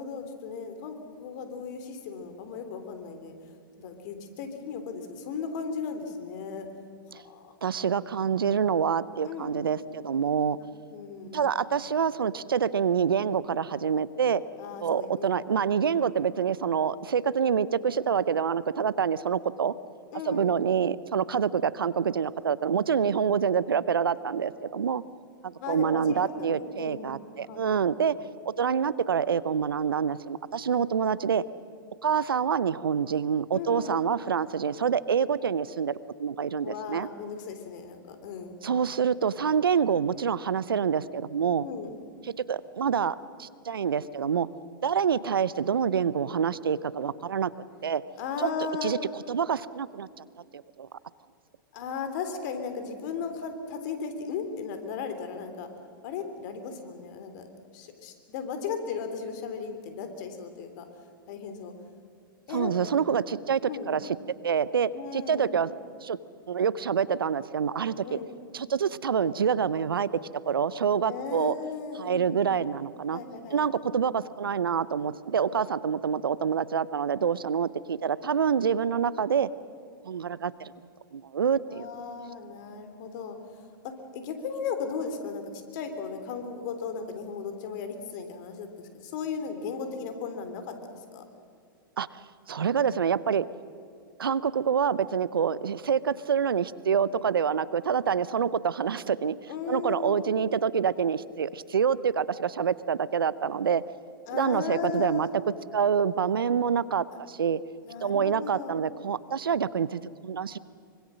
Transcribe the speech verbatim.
どちょっとね、韓国語がどういうシステムなのかあんまよくわかんないんで、ただ実体的にはわかんないですけど、そんな感じなんですね。私が感じるのはっていう感じですけども、うん。ただ私はそのちっちゃい時にに言語から始めて、ああ、そうこう大人まあに言語って別にその生活に密着してたわけではなく、ただ単にその子とうん遊ぶのに、その家族が韓国人の方だったら、もちろん日本語全然ペラペラだったんですけども、韓国あ、でもを学んだっていう経緯があって、うん、で、大人になってから英語を学んだんですけども、私のお友達で、お母さんは日本人、お父さんはフランス人、それで英語圏に住んでる子供がいるんですね。わあ、めんどくさいですね、なんか、うん。そうするとさん言語をもちろん話せるんですけども、うん。結局まだちっちゃいんですけども、誰に対してどの言語を話していいかがわからなくって、ちょっと一時期あ言葉が少なくなっちゃったっていうことがあったんですよ。あ、ああ、確かになんか自分のか発言に対して、うんってななられたらなんか、あれってなりますもんね。なんか、ししだ間違ってる私の喋りってなっちゃいそうというか、大変そう。え、なんそうなんですよ。その子がちっちゃい時から知ってて、で、ちっちゃい時はしょよく喋ってたんですけども、ある時、ちょっとずつ多分自我が芽生えてきた頃、小学校入るぐらいなのかな。はいはいはい。なんか言葉が少ないなと思って、お母さんともともとお友達だったので、どうしたのって聞いたら、多分自分の中でこんがらがってるんだと思うっていうことでしああ、た。なるほど。あ、え、逆になんかどうですか？なんかちっちゃい頃ね、韓国語となんか日本語どっちもやりつつみたいな話だったんですけど、そういうなんか言語的な混乱なかったんですか？あ、それがですね、やっぱり韓国語は別にこう生活するのに必要とかではなく、ただ単にその子と話す時に、うその子のお家にいた時だけに必要必要っていうか、私が喋ってただけだったので、普段の生活では全く使う場面もなかったし、人もいなかったので、こ私は逆に全然混乱し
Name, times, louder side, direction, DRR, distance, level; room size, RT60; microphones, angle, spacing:
voice 1, 0.0-3.3 3.8-6.7 7.1-7.5 9.2-9.6 10.6-11.5 14.6-15.4 20.1-20.6 25.6-27.1 27.5-28.0 33.5-34.0 36.6-38.5 41.6-41.9 48.2-48.9 51.7-55.7 56.0-57.4 57.7-60.9 61.3-61.7 62.5-62.9 63.7-64.0 64.9-65.5 68.0-68.3 71.1-72.5 73.1-73.6 81.7-83.4 83.8-90.7 91.1-91.2 99.5-100.2 104.3-105.3 107.8-108.8, left 5 dB, 55° left, 7 dB, 3.3 m, -36 dB
voice 2, 7.6-10.6 11.3-14.4 14.8-19.7 20.3-25.0 25.4-28.2 28.6-31.4 32.0-37.1 38.6-41.7 42.2-44.5 44.8-47.5 47.8-48.0 48.4-48.5 48.8-49.0 49.3-50.2 50.5-50.9 62.5-63.6 63.9-64.2 64.4-65.7 66.0-66.2 66.5-68.2 68.5-70.1 70.4-71.5 72.0-73.2 73.5-79.5 80.0-80.7 81.1-81.9 92.0-93.5 94.2-99.4 99.7-103.8 104.3-105.3 105.7-107.6 108.0-110.6, right 7 dB, 85° right, 18 dB, 0.8 m, -26 dB
25.0 x 24.5 x 6.4 m, 2.3 s
hypercardioid pair, 105°, 12 cm